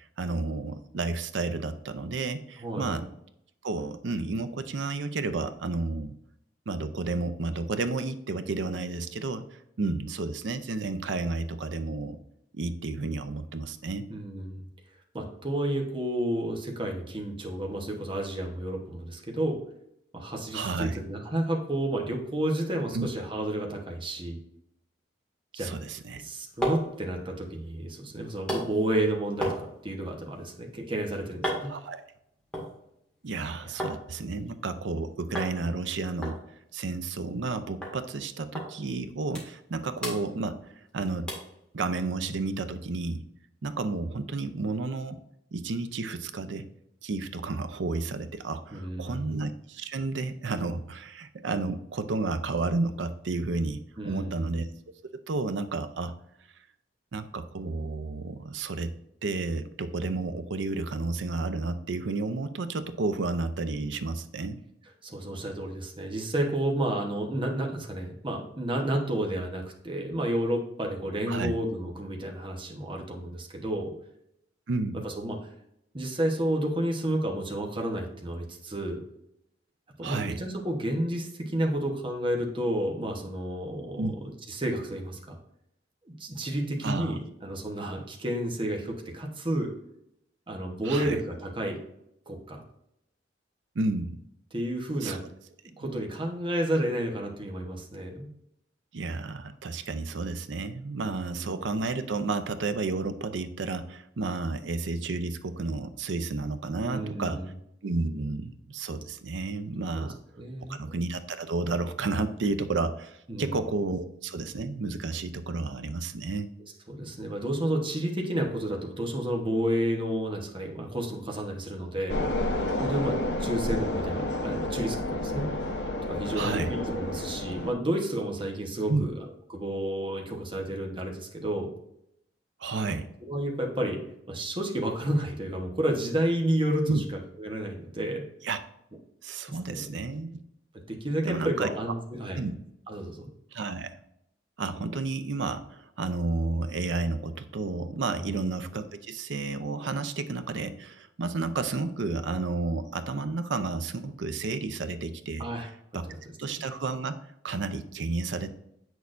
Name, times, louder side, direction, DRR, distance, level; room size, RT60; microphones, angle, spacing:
voice 1, 0.2-3.1 3.6-6.1 6.7-12.2 12.5-14.1 20.5-21.0 22.9-23.1 25.6-26.2 31.7-32.0 33.2-36.4 36.7-40.6 40.9-41.3 41.7-43.2 43.6-45.2 45.5-46.6 47.0-53.8 54.0-54.7 55.1-56.1 57.1-58.9 59.2-64.6 71.3-71.5 74.7-75.0 80.0-80.4 84.0-84.1 86.8-87.2 90.8-91.2 93.7-94.2 95.0-95.2 98.9-107.4 107.8-110.2 110.7-116.5 126.4-126.7 128.9-129.1 132.6-133.1 136.9-137.0 138.4-138.6 139.2-140.4 141.2-141.7 142.4-142.5 143.5-144.0 144.6-156.1 156.4-157.2 157.4-158.5, right 3 dB, 90° right, 10 dB, 0.6 m, -31 dB
voice 2, 2.6-3.0 14.1-14.6 15.1-19.6 20.1-24.4 25.5-25.7 26.2-31.7 48.7-49.3 54.0-54.5 65.0-73.9 75.0-75.5 75.9-79.0 80.0-85.4 86.0-89.7 90.5-91.8 92.3-92.6 94.5-95.2 95.8-98.3 101.1-101.5 106.9-107.4 110.0-110.1 110.4-111.0 113.3-113.6 116.9-122.2 122.8-125.5 126.1-129.1 129.5-131.7 132.9-134.0 134.3-138.2 139.5-139.9 140.9-142.4 142.9-143.3 148.2-148.3 155.4-155.7 156.1-156.2, right 1 dB, 30° right, 1 dB, 1.1 m, -31 dB
sound 1, 26.1-34.0 34.3-35.0 35.3-35.5 35.8-35.9 36.2-37.5 37.8-38.0 38.5-38.7 39.1-39.7 40.0-40.9 41.3-41.6 42.0-42.1, equal, 5° left, 1.9 m, -36 dB
sound 2, 122.1-127.7, left 1 dB, 70° left, 1.0 m, -30 dB
8.1 x 6.3 x 2.5 m, 0.76 s
head